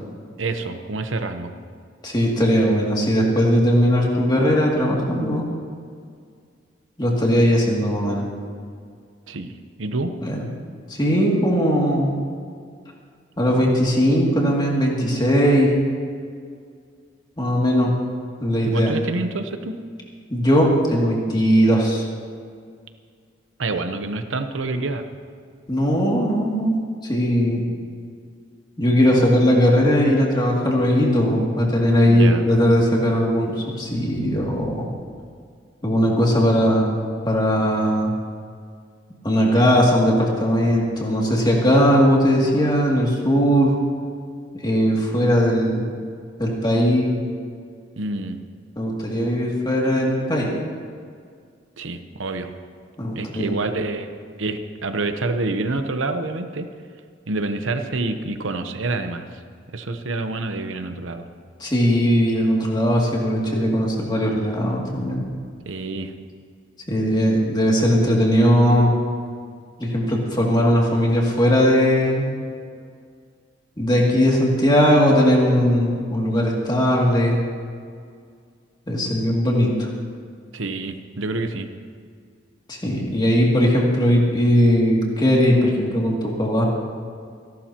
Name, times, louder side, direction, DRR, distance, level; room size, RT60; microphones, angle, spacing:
voice 1, 0.4-1.5 9.3-9.5 9.8-10.1 17.8-17.9 18.6-19.8 23.6-25.0 32.1-32.4 48.0-48.4 51.8-52.5 53.1-54.1 54.4-56.7 57.3-59.4 59.7-61.2 65.7-66.1 80.5-81.7, right 2 dB, 85° right, 8 dB, 0.9 m, -27 dB
voice 2, 2.0-5.4 7.0-8.2 10.2-10.4 10.9-12.1 13.4-15.8 17.4-17.9 18.4-18.9 20.3-22.0 25.7-26.8 27.0-27.7 28.8-34.8 35.8-36.9 37.2-38.1 39.2-43.7 44.6-45.9 46.4-47.1 48.8-50.5 53.0-53.5 61.6-65.2 66.9-68.9 69.8-72.3 73.8-77.4 78.9-79.9 82.7-86.6, equal, 20° left, -3 dB, 2.5 m, -19 dB
26.5 x 12.0 x 3.0 m, 2.1 s
head